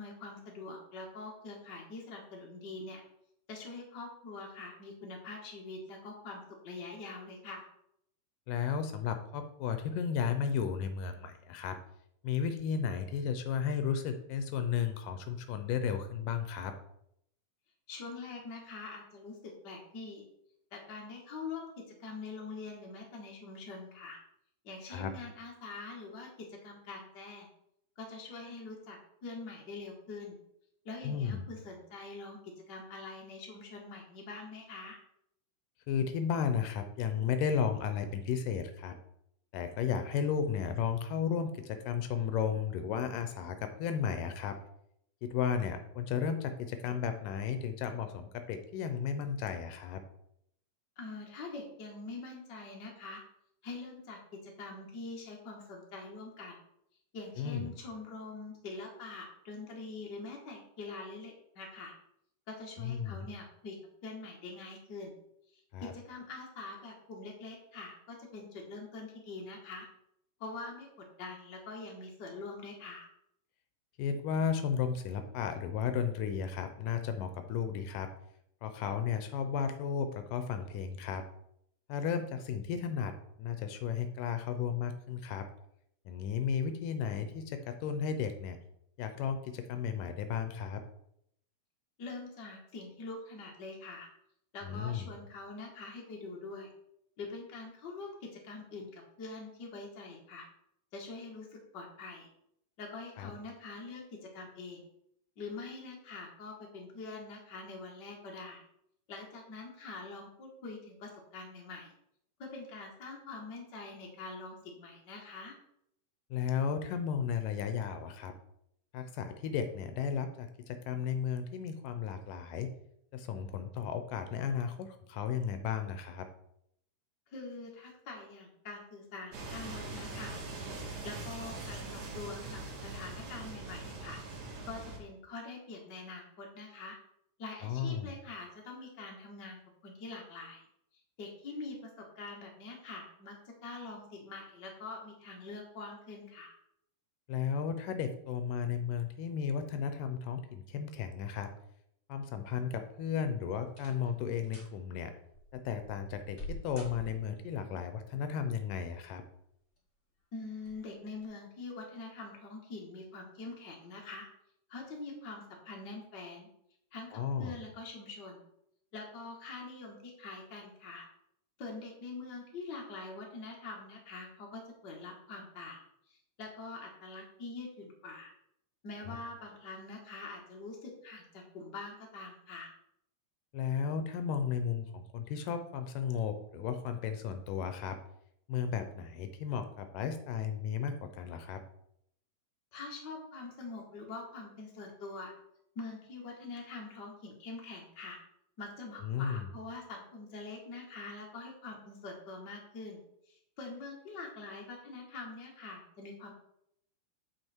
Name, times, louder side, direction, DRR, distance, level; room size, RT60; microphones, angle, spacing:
voice 1, 0.0-3.0 3.5-7.7 17.9-20.3 20.7-24.2 24.6-27.5 28.0-30.4 30.9-32.4 32.7-35.0 51.0-53.2 53.6-56.5 57.1-61.9 62.5-63.8 64.0-65.1 65.8-69.9 70.4-70.9 71.2-73.1 92.0-94.1 94.5-96.7 97.2-100.4 100.9-102.3 102.8-104.8 105.4-108.6 109.1-111.9 112.4-115.5 127.3-130.4 131.0-134.2 134.6-137.0 137.4-140.6 141.2-146.5 160.3-164.3 164.7-166.5 166.9-168.4 168.9-171.0 171.6-175.8 176.4-178.3 178.8-182.7 192.7-195.3 195.8-198.2 198.6-203.0 203.6-206.3, left 3 dB, 40° left, 0 dB, 2.0 m, -44 dB
voice 2, 8.5-11.8 12.2-16.8 24.9-25.1 31.0-31.4 35.9-39.0 39.5-44.6 45.2-50.0 57.4-57.7 62.8-63.3 65.7-65.9 74.0-78.1 78.6-81.2 81.9-83.1 83.4-85.5 86.1-88.6 89.0-90.8 94.6-95.1 103.2-103.3 116.3-118.3 118.9-122.7 123.1-126.3 137.6-138.1 147.3-151.5 152.1-155.1 155.5-159.2 167.1-167.5 179.1-179.2 183.5-188.0 188.5-191.6 199.0-199.5, left 7 dB, 85° left, 8 dB, 2.4 m, -34 dB
sound 1, 129.3-135.0, right 2 dB, 65° right, 3.2 m, -42 dB
sound 2, 152.9-153.2 153.7-154.1 154.4-154.8 155.3-157.5 158.7-159.3 159.8-159.9 160.6-160.8 161.2-161.3, left 1 dB, 25° left, 2.3 m, -47 dB
7.9 x 6.1 x 4.5 m, 0.73 s
omnidirectional pair, 3.8 m